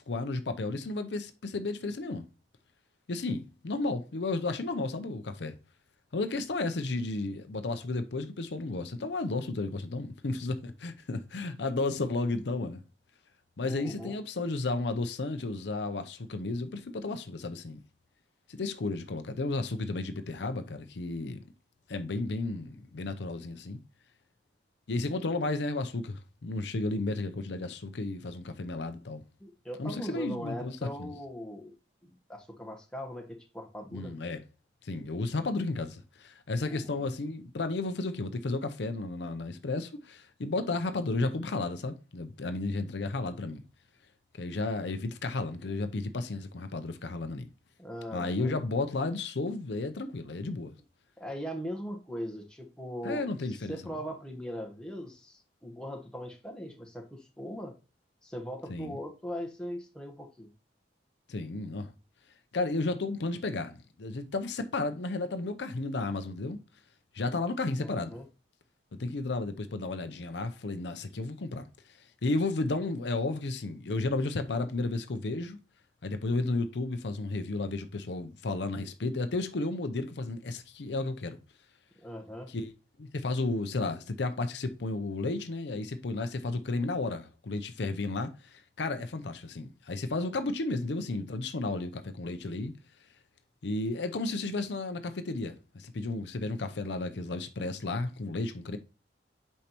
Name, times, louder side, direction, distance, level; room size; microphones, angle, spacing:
voice 1, 0.1-2.3 3.1-5.5 6.1-12.8 13.6-17.8 18.6-21.4 21.9-23.8 24.9-29.2 29.8-31.1 33.9-34.4 34.8-43.6 44.4-47.5 48.1-50.7 53.0-53.9 58.7-59.0 61.3-61.9 62.5-66.6 67.1-68.2 68.9-75.6 76.0-81.4 82.5-82.7 83.0-92.7 93.6-98.8, left 2 dB, 70° left, 0.6 m, -33 dB
voice 2, 13.6-14.2 29.4-31.7 32.0-34.1 36.6-37.1 47.8-48.5 51.2-57.7 58.2-60.5 67.8-68.2 82.0-82.5, equal, 5° left, 1.1 m, -40 dB
8.5 x 5.5 x 3.0 m
head